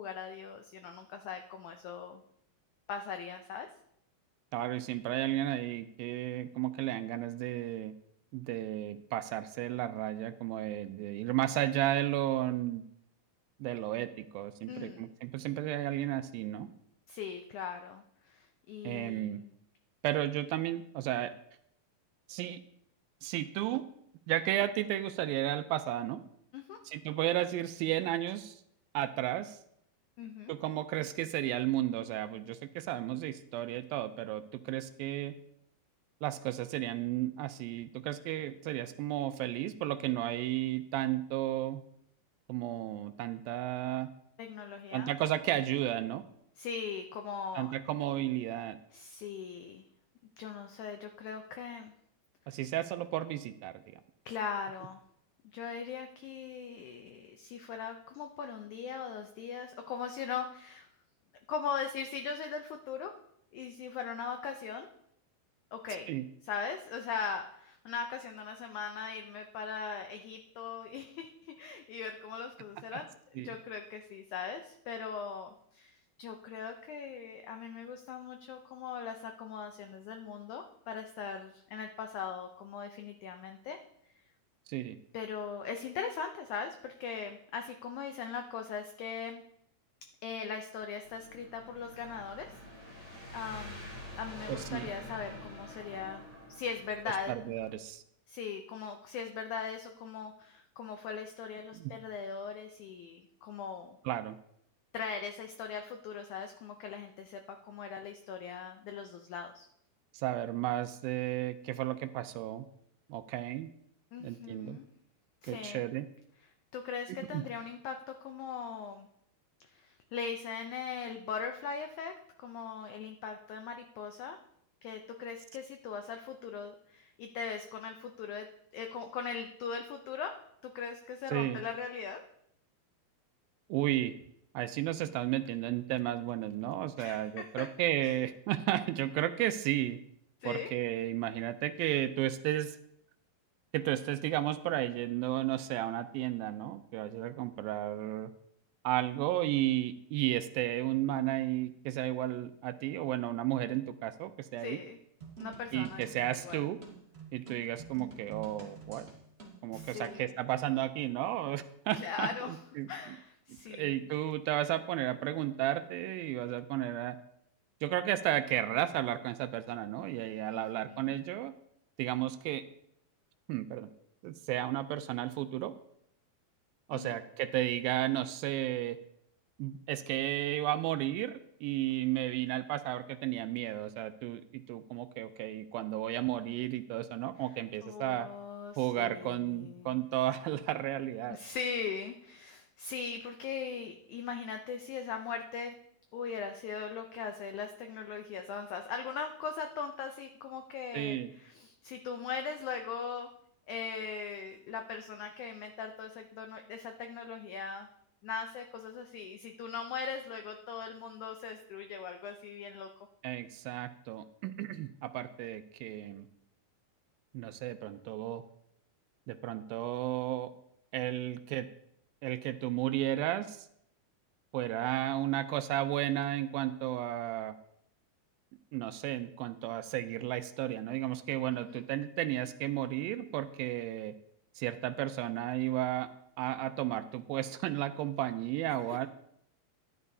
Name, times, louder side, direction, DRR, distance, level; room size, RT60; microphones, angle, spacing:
voice 1, 0.0-2.2 2.9-3.7 14.7-15.1 17.1-19.5 26.5-26.8 30.2-30.5 44.4-45.1 46.6-47.7 48.9-49.8 50.4-51.9 52.5-52.6 54.2-55.0 55.5-60.9 61.5-63.1 63.5-64.9 65.7-66.1 66.4-73.1 73.4-83.8 85.1-89.4 90.2-92.5 92.9-96.2 96.5-97.3 98.3-104.0 104.9-109.7 114.1-114.9 115.4-115.8 116.7-119.1 119.7-122.1 122.4-124.4 124.8-128.5 128.7-130.4 130.6-132.2 137.0-137.7 138.0-138.1 140.4-140.7 154.6-155.0 155.4-156.0 156.3-156.7 159.7-160.4 161.9-162.6 162.9-163.9 170.5-171.2 176.9-177.2 187.8-190.0 191.3-195.8 196.1-203.3 203.7-207.9 208.2-213.1 231.7-231.8 238.7-239.1, left 6 dB, 90° left, 6 dB, 1.7 m, -40 dB
voice 2, 4.5-7.9 8.3-12.8 13.6-16.7 18.8-19.4 20.0-21.3 22.3-22.6 23.2-23.8 24.3-26.2 26.9-28.6 28.9-29.6 30.5-34.4 34.7-35.4 36.2-41.8 42.5-44.1 44.9-46.2 47.6-48.8 52.5-53.8 66.1-66.3 72.9-73.0 73.4-73.5 84.7-85.0 94.5-94.9 97.3-98.0 101.8-101.9 104.1-104.4 110.1-112.7 113.1-113.7 114.2-114.8 115.5-116.1 117.3-117.4 131.3-131.6 133.7-134.1 134.5-140.0 140.5-142.8 143.7-148.3 148.8-154.8 155.7-156.8 157.3-159.1 159.6-163.2 163.7-167.2 167.8-171.5 172.0-172.7 173.5-173.9 174.2-175.7 176.9-179.0 179.6-188.3 188.8-191.4 200.9-201.3 213.2-216.3 217.3-218.4 219.3-220.5 220.9-221.7 222.2-223.7 224.5-227.5 228.7-234.1 234.6-236.1 236.4-239.1, right 14 dB, 85° right, 11 dB, 2.3 m, -33 dB
sound 1, 91.0-97.7, left 1 dB, 25° left, 4.2 m, -47 dB
sound 2, 155.2-160.3, right 5 dB, 40° right, 0.9 m, -48 dB
13.0 x 11.0 x 2.7 m, 0.73 s
omnidirectional pair, 4.2 m